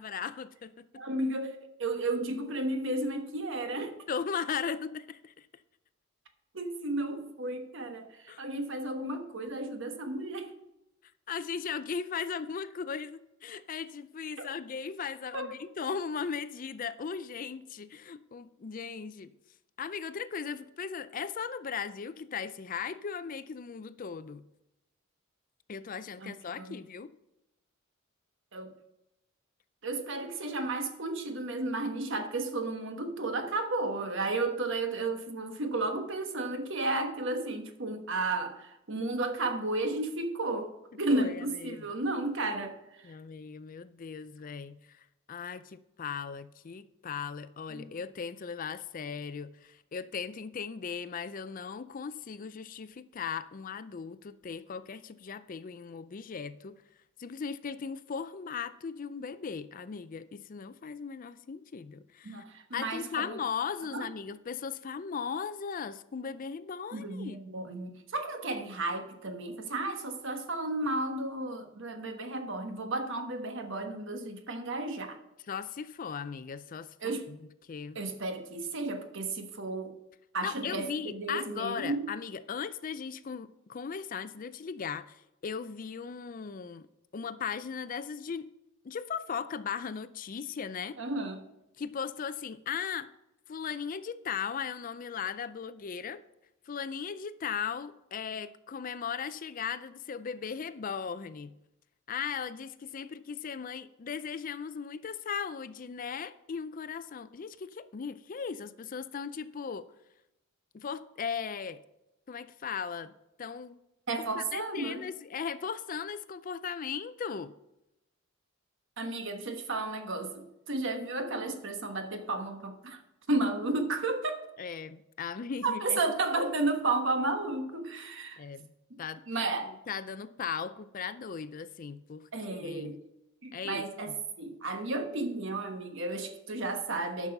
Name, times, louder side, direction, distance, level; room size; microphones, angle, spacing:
voice 1, 0.0-0.9 4.1-5.5 8.3-8.4 11.3-19.3 19.8-24.4 25.7-27.1 41.1-41.9 43.0-56.8 57.2-62.4 62.7-67.4 75.5-78.0 80.4-86.9 87.1-88.5 88.8-91.0 91.8-93.1 93.5-96.2 96.7-101.5 102.1-109.9 110.7-111.8 112.3-113.1 113.4-113.8 114.3-117.5 124.6-126.0 128.4-128.7 129.0-129.2 129.6-133.0 133.5-134.1, left 6 dB, 40° left, 0.4 m, -37 dB
voice 2, 1.0-4.0 6.5-10.5 14.4-14.5 15.3-15.5 26.2-26.8 28.5-28.7 29.8-42.8 47.7-47.9 62.2-63.4 63.9-64.0 66.9-75.2 77.0-77.3 77.9-79.9 80.3-82.1 91.0-91.4 114.1-115.0 119.0-123.0 123.3-124.4 125.6-128.4 128.9-129.0 129.3-129.7 132.3-133.0 133.4-137.3, right 2 dB, 60° right, 1.3 m, -33 dB
11.0 x 6.1 x 5.4 m
head